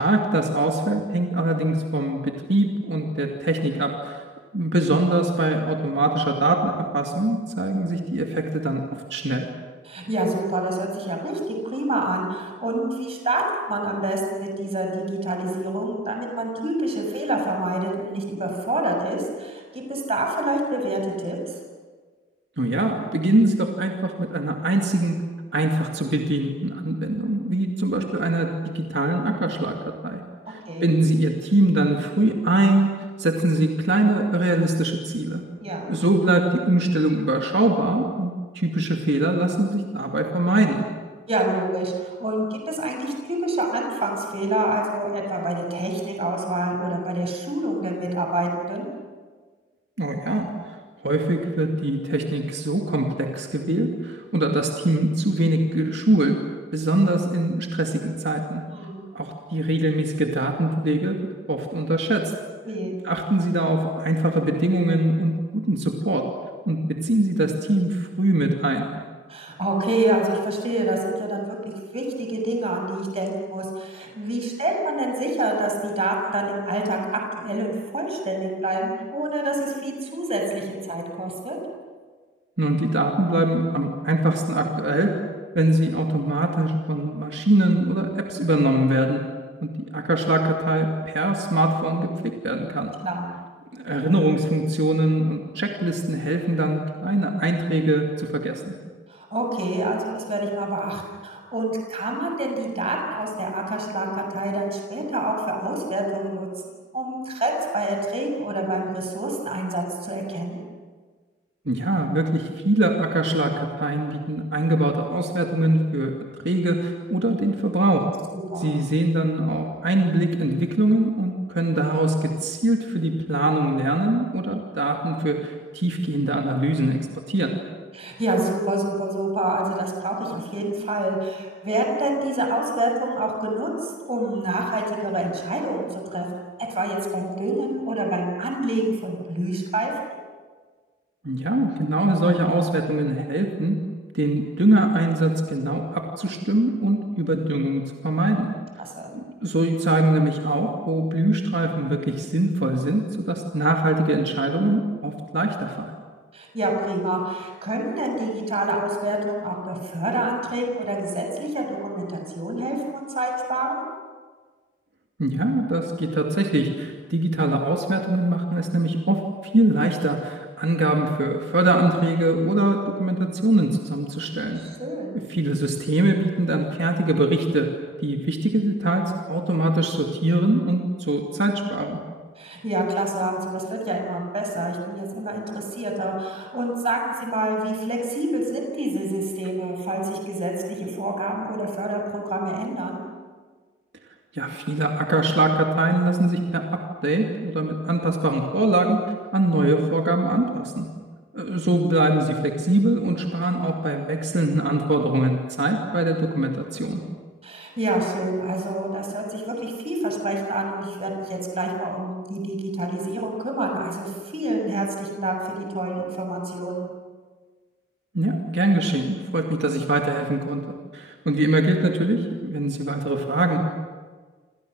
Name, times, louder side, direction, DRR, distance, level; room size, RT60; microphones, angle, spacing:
voice 1, 0.0-4.2 4.5-8.8 9.1-9.5 22.6-25.2 25.5-29.7 30.0-30.2 30.5-32.9 33.2-35.4 35.9-40.8 50.0-50.5 51.0-56.3 56.7-58.6 59.1-61.2 61.5-62.2 63.0-66.2 66.7-68.9 82.6-85.1 85.5-89.2 89.6-92.1 92.4-92.9 93.7-98.7 111.7-116.1 116.4-118.1 118.6-127.0 127.3-127.5 141.2-143.8 144.1-148.5 149.1-155.9 165.2-169.2 169.5-174.6 175.3-177.7 178.0-182.0 194.3-196.6 197.0-199.0 199.3-200.9 201.3-207.0 218.1-220.6 220.9-223.6, right 1 dB, 75° right, 2 dB, 2.5 m, -22 dB
voice 2, 9.8-21.4 30.7-30.9 35.6-36.0 41.3-48.9 58.7-59.1 62.6-63.0 69.3-71.6 71.9-77.0 77.3-81.6 93.0-93.3 99.1-106.5 106.9-110.6 118.3-118.7 127.9-136.2 136.6-139.9 148.8-149.1 156.3-163.8 174.6-175.2 182.4-193.0 207.4-216.9, right 1 dB, 35° right, 3 dB, 6.5 m, -27 dB
28.0 x 27.5 x 6.5 m, 1.4 s
head